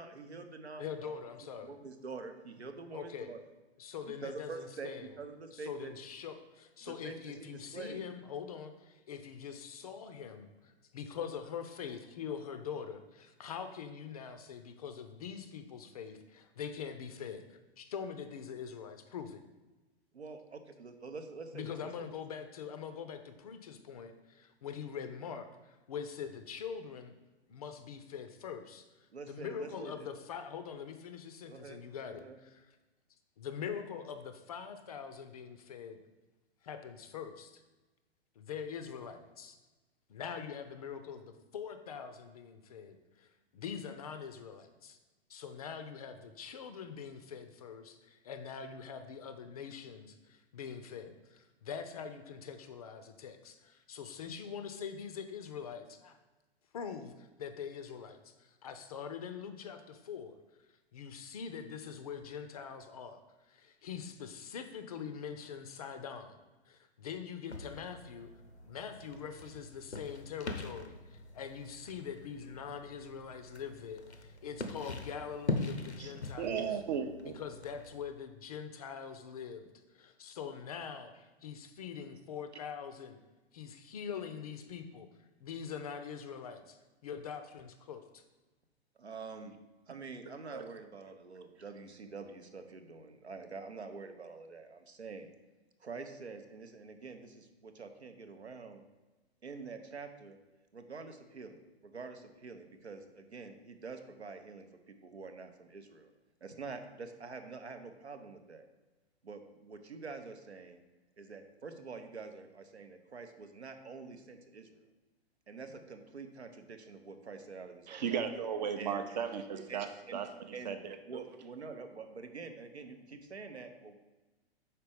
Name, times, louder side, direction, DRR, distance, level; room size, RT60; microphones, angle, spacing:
voice 1, 0.0-1.1 1.6-3.4 4.2-5.9 6.8-8.0 20.1-22.1 29.1-30.1 31.5-31.8 32.1-32.4 89.0-89.6 89.9-95.3 95.8-98.8 99.4-100.4 100.7-106.1 106.4-108.6 109.2-110.8 111.2-114.9 115.5-118.3 118.8-119.0 119.5-120.2 120.5-120.8 121.1-123.9, right 4 dB, 80° right, 7 dB, 0.7 m, -46 dB
voice 2, 0.8-1.7 2.9-3.3 3.8-5.1 5.6-19.4 21.5-27.2 27.5-28.9 29.3-32.7 33.4-36.0 36.6-37.5 38.4-39.6 40.1-45.0 45.3-56.2 56.7-60.4 60.9-63.2 63.5-66.4 66.7-68.3 68.7-76.8 77.3-79.7 79.9-83.2 83.5-85.1 85.4-88.2, left 7 dB, 35° left, 8 dB, 0.4 m, -43 dB
sound 1, 67.5-78.0, left 2 dB, 90° left, 0.7 m, -42 dB
voice 3, 76.4-77.3 90.5-90.6 117.9-120.3 120.7-120.8 121.1-121.2, right 7 dB, 40° right, 8 dB, 0.6 m, -35 dB
5.0 x 4.4 x 4.9 m, 1.1 s
figure-of-eight pair, 115°, 32 cm